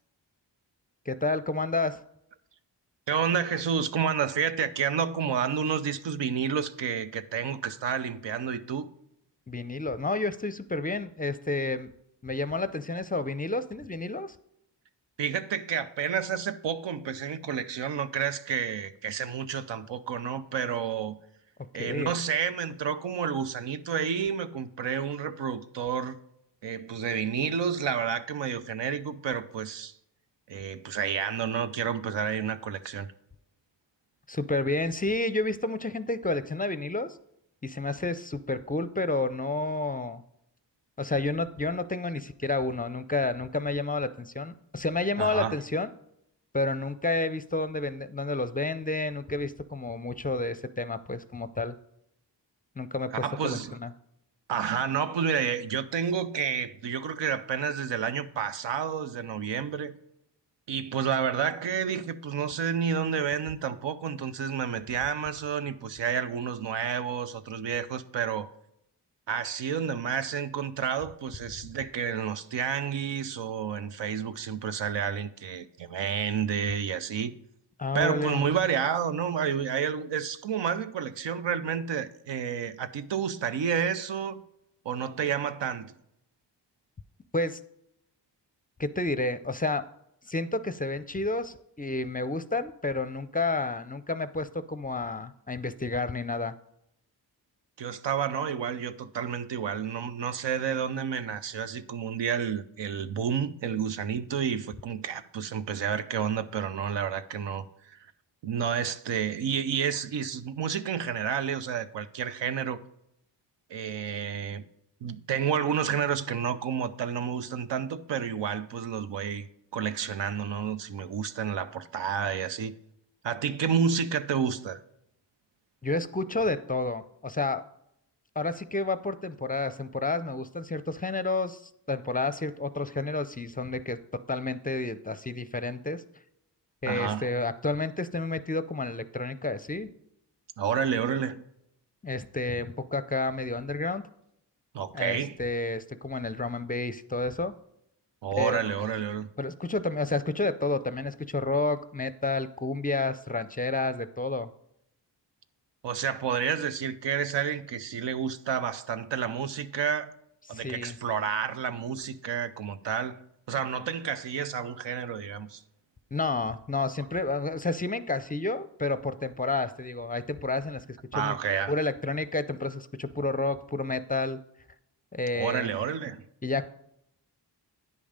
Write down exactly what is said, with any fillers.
¿Qué tal? ¿Cómo andas? ¿Qué onda, Jesús? ¿Cómo andas? Fíjate, aquí ando acomodando unos discos vinilos que, que tengo que estaba limpiando. ¿Y tú? Vinilos. No, yo estoy súper bien. Este, me llamó la atención eso. ¿Vinilos? ¿Tienes vinilos? Fíjate que apenas hace poco empecé mi colección, no creas que, que sé mucho tampoco, ¿no? Pero Ok. eh, no sé, me entró como el gusanito ahí, me compré un reproductor eh, pues de vinilos, la verdad que medio genérico, pero pues, eh, pues ahí ando, ¿no? Quiero empezar ahí una colección. Súper bien. Sí, yo he visto mucha gente que colecciona vinilos y se me hace súper cool, pero no. O sea, yo no, yo no tengo ni siquiera uno. Nunca, nunca me ha llamado la atención. O sea, me ha llamado la Ajá. atención, pero nunca he visto dónde vende, dónde los venden. Nunca he visto como mucho de ese tema, pues, como tal. Nunca me he puesto Ah, a pues coleccionar. Ajá, no, pues mira, yo tengo que, yo creo que apenas desde el año pasado, desde noviembre, y pues la verdad que dije, pues no sé ni dónde venden tampoco, entonces me metí a Amazon y pues sí hay algunos nuevos, otros viejos, pero así donde más he encontrado, pues es de que en los tianguis o en Facebook siempre sale alguien que, que vende y así. Ah, Pero pues órale. muy variado, ¿no? Hay, hay algo- es como más de colección realmente. Eh, ¿a ti te gustaría eso o no te llama tanto? Pues, ¿qué te diré? O sea, siento que se ven chidos y me gustan, pero nunca, nunca me he puesto como a, a investigar ni nada. Yo estaba, ¿no? Igual, yo totalmente igual. No, no sé de dónde me nació así como un día el, el boom, el gusanito, y fue como que, ah, pues empecé a ver qué onda, pero no, la verdad que no. No, este, y, y es, y es música en general, ¿eh? O sea, de cualquier género. Eh, tengo algunos géneros que no como tal no me gustan tanto, pero igual pues los voy coleccionando, ¿no? Si me gustan la portada y así. ¿A ti qué música te gusta? Yo escucho de todo. O sea, ahora sí que va por temporadas. Temporadas me gustan ciertos géneros, temporadas cier- otros géneros y son de que totalmente di- así diferentes. Ajá. Este, actualmente estoy muy metido como en la electrónica de sí. Órale, órale. Este, un poco acá medio underground. Ok. Este, estoy como en el drum and bass y todo eso. Órale, Eh, órale, órale. pero escucho también, o sea, escucho de todo. También escucho rock, metal, cumbias, rancheras, de todo. O sea, podrías decir que eres alguien que sí le gusta bastante la música, o de que Sí. explorar la música como tal. O sea, no te encasillas a un género, digamos. No, no, siempre, o sea, sí me encasillo, pero por temporadas, te digo. Hay temporadas en las que escucho Ah, mu- ok, pura ya. electrónica, hay temporadas que escucho puro rock, puro metal. Órale, eh, órale. y ya,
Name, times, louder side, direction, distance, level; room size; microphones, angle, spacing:
voice 1, 1.1-2.0 9.5-11.9 12.2-14.4 21.8-22.1 34.3-37.2 37.6-40.2 41.0-45.9 46.5-51.8 52.8-53.9 77.8-78.4 87.3-87.6 88.8-89.8 90.3-96.6 125.8-127.6 128.4-134.0 134.3-136.0 136.8-139.9 142.0-144.0 144.9-147.5 148.3-148.9 149.4-154.5 160.5-161.0 166.1-171.4 171.7-174.4 175.1-175.7 176.4-176.7, left 2 dB, 20° left, 0.4 m, -30 dB
voice 2, 3.1-8.9 15.2-21.2 21.7-26.2 26.6-29.9 30.5-33.1 45.2-45.6 53.2-53.8 54.5-59.9 60.7-68.5 69.3-77.3 77.9-84.4 84.8-85.9 97.8-108.0 108.4-112.8 113.7-114.6 115.0-119.5 119.7-122.7 123.2-124.8 136.9-137.3 140.6-141.4 144.7-145.4 148.2-149.3 155.8-160.1 160.5-163.2 163.5-165.6 171.1-171.7 175.3-176.2, right 7 dB, 85° right, 0.6 m, -30 dB
9.6 x 5.3 x 5.0 m
cardioid pair, 50°, 43 cm